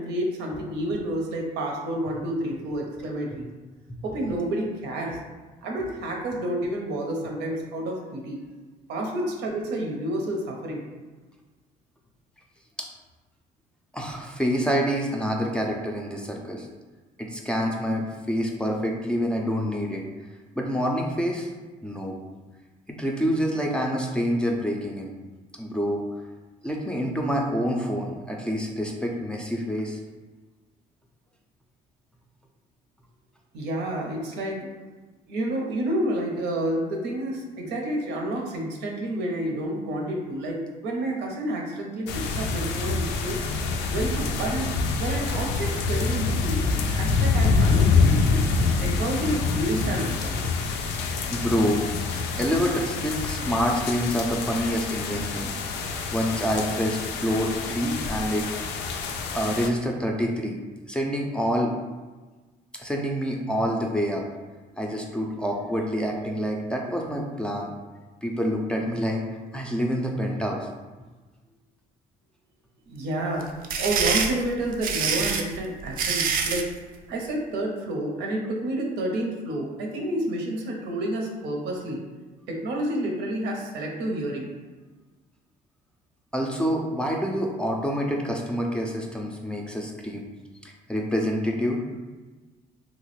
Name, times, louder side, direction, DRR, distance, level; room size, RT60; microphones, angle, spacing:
voice 1, 0.0-3.4 4.0-5.2 5.6-8.4 8.9-10.8 33.5-34.7 35.3-43.5 43.9-48.5 48.8-50.3 72.9-73.5 73.8-76.7 77.1-82.0 82.5-84.5, right 1 dB, 85° right, 1 dB, 0.7 m, -29 dB
voice 2, 13.9-16.7 17.2-20.0 20.5-21.5 21.8-22.1 23.0-25.1 25.6-26.0 26.6-30.0 51.3-51.8 52.4-55.5 55.8-58.5 59.3-60.6 60.9-61.7 62.7-64.2 64.8-67.7 68.2-69.2 69.5-70.7 86.3-90.2 90.6-91.8, equal, 5° left, 0 dB, 0.4 m, -27 dB
sound 1, 42.1-59.7, left 4 dB, 85° left, 0.4 m, -26 dB
sound 2, 73.4-76.7, right 6 dB, 60° right, 0.4 m, -25 dB
2.9 x 2.4 x 3.2 m, 1.3 s
cardioid pair, 110°, 17 cm